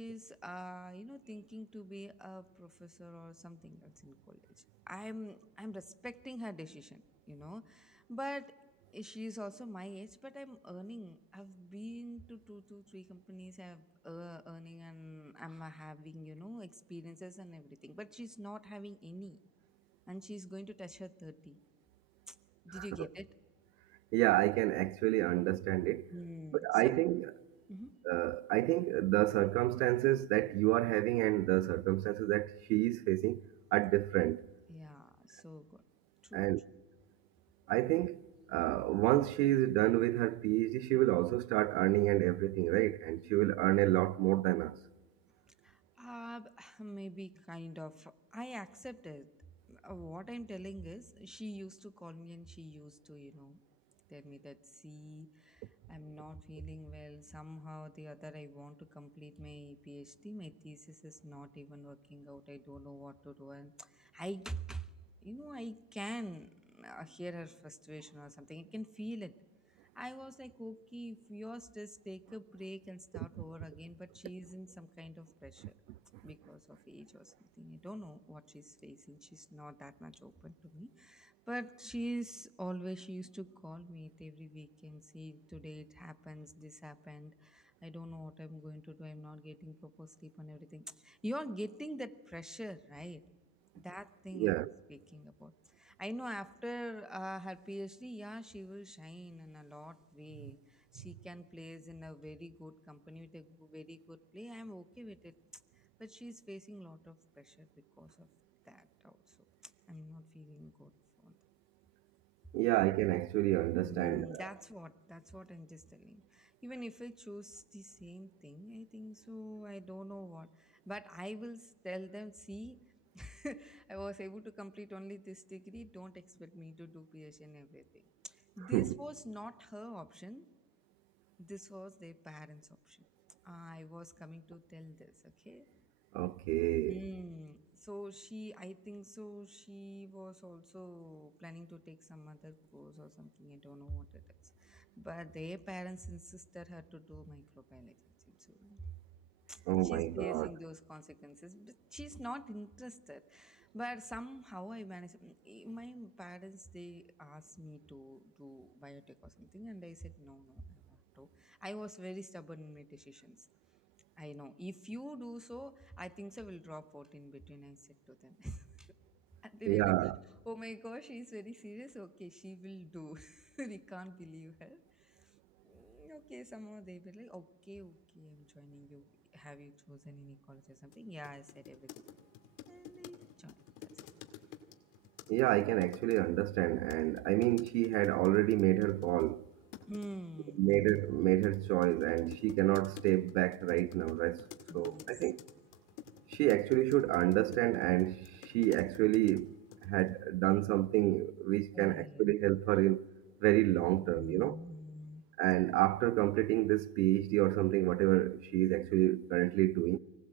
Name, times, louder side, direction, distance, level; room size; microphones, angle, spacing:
voice 1, 0.0-4.4 4.9-7.0 7.3-8.5 8.9-19.4 20.1-21.6 22.3-22.4 22.6-23.3 26.1-26.9 27.7-28.0 34.7-35.8 36.2-36.5 45.6-49.3 49.7-53.6 54.1-64.9 65.2-69.3 69.8-75.7 76.2-93.2 93.8-94.6 94.9-105.3 106.0-107.7 108.0-108.3 108.6-109.3 109.6-110.9 111.2-111.3 113.8-122.8 123.1-127.8 128.2-130.4 131.4-133.0 133.4-135.6 136.9-144.1 144.6-147.9 148.3-149.0 149.5-163.4 164.2-167.8 168.1-168.9 169.4-170.1 170.5-175.3 175.6-181.9 182.7-183.5 183.8-183.9 189.9-190.7 194.7-195.1 201.7-202.3 204.0-205.2, equal, ahead, 0.7 m, -47 dB
voice 2, 24.1-26.1 26.6-27.3 28.0-33.4 33.7-34.4 36.3-36.6 37.7-38.2 38.5-44.8 94.3-94.7 112.5-114.4 128.7-128.9 136.1-137.0 149.7-150.5 169.7-170.2 185.3-189.4 190.6-194.5 194.7-195.4 196.3-203.1 203.4-204.6 205.4-210.0, right 17 dB, 75° right, 0.8 m, -29 dB
sound 1, 180.9-181.0 181.2-186.2 186.9-189.3 189.7-190.1 190.7-199.4 199.7-200.1, left 11 dB, 55° left, 2.3 m, -50 dB
24.5 x 19.0 x 7.7 m
supercardioid pair, 130°, 49 cm